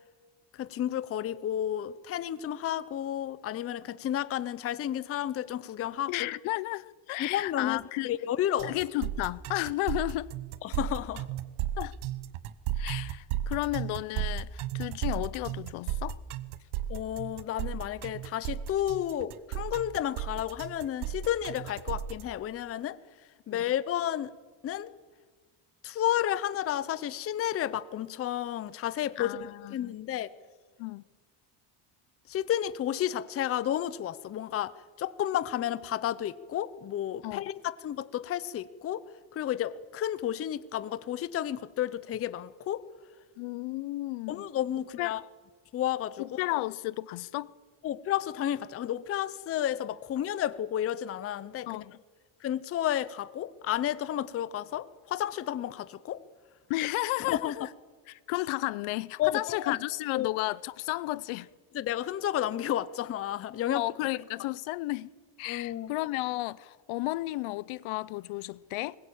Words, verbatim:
그 뒹굴거리고 태닝 좀 하고 아니면은 그 지나가는 잘생긴 사람들 좀 구경하고 이런 면에서 아, 그, 되게 그게 여유로웠어. 좋다. 그러면 너는 둘 중에 어디가 더 좋았어? 어, 나는 만약에 다시 또 한 군데만 가라고 하면은 시드니를 갈 것 같긴 해. 왜냐면은 멜번은 투어를 하느라 사실 시내를 막 엄청 자세히 보지는 아, 못했는데 응. 시드니 도시 자체가 너무 좋았어. 뭔가 조금만 가면은 바다도 있고, 뭐 어, 페리 같은 것도 탈 수 있고, 그리고 이제 큰 도시니까 뭔가 도시적인 것들도 되게 많고, 음, 너무너무 오페라, 그냥 좋아가지고. 오페라 하우스도 갔어? 어, 오페라 하우스 당연히 갔죠. 아, 근데 오페라 하우스에서 막 공연을 보고 이러진 않았는데, 그냥 어. 근처에 가고, 안에도 한번 들어가서, 화장실도 한번 가주고, 그럼 다 갔네. 어, 화장실 가줬으면 너가 접수한 거지. 이제 내가 흔적을 남기고 왔잖아. 어, 영향받고. 그러니까 접수했네. 음. 그러면 어머님은 어디가 더 좋으셨대?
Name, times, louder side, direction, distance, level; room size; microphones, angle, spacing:
voice 1, 0.5-6.3 7.2-8.7 10.6-11.3 16.9-23.0 23.5-24.3 24.6-24.9 25.8-30.3 32.3-39.0 39.3-42.8 44.3-45.2 45.7-46.4 47.8-51.9 52.4-56.2 57.2-57.6 59.2-59.8 60.1-60.3 61.7-63.8 65.5-65.9, left 11 dB, 30° left, 0.6 m, -32 dB
voice 2, 6.1-8.1 8.6-10.3 11.8-11.9 12.8-16.2 23.5-23.6 29.2-29.9 30.8-31.0 37.2-37.4 43.4-44.4 45.0-45.1 46.2-47.5 51.7-51.9 56.7-57.7 58.1-61.5 63.7-65.1 65.4-68.9, left 19 dB, 75° left, 0.8 m, -33 dB
sound 1, 8.6-22.2, right 10 dB, 80° right, 1.2 m, -34 dB
21.5 x 20.0 x 8.6 m
cardioid pair, 165°, 49 cm